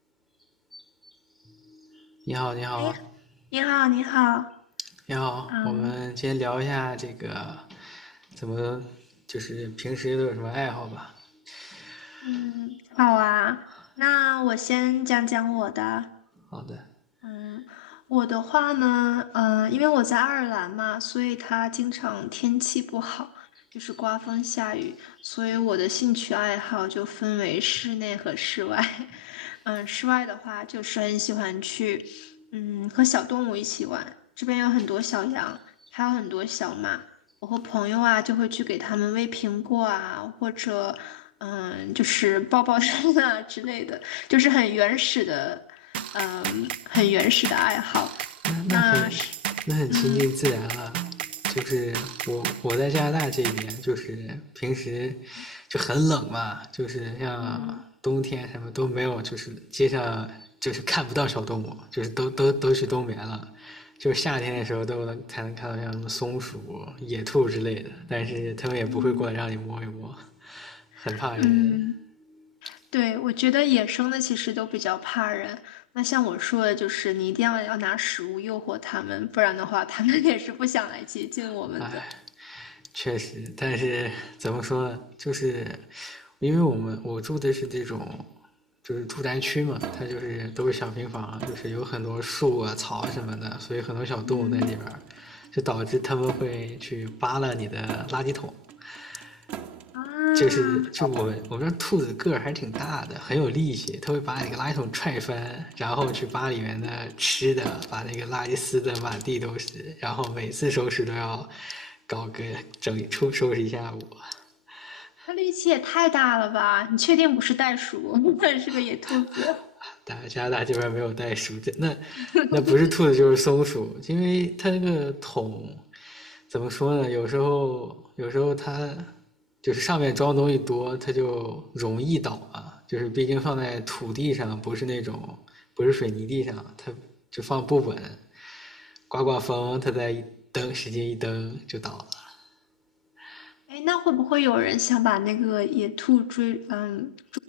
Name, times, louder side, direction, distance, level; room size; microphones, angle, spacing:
voice 1, 1.7-3.1 5.1-8.9 9.3-11.1 11.5-12.5 16.5-16.9 48.5-49.2 49.7-71.8 72.4-72.5 81.4-88.3 88.8-99.4 100.3-115.3 118.7-118.8 119.0-129.2 129.6-137.0 137.3-142.4 143.2-143.5, left 1 dB, ahead, 1.5 m, -28 dB
voice 2, 3.5-4.5 5.5-5.9 12.2-13.6 14.0-16.1 17.2-23.5 23.7-35.6 35.9-37.0 37.4-48.1 48.7-49.3 49.9-50.2 57.4-57.8 68.9-69.3 70.9-71.9 72.6-82.0 94.2-94.7 99.9-101.1 115.3-119.6 122.2-122.7 139.2-139.3 143.7-147.4, left 16 dB, 50° left, 1.1 m, -25 dB
sound 1, 45.9-53.8, right 10 dB, 60° right, 1.3 m, -32 dB
sound 2, 89.8-109.2, right 8 dB, 30° right, 2.0 m, -41 dB
29.0 x 15.0 x 6.8 m
hypercardioid pair, 140°, 6 cm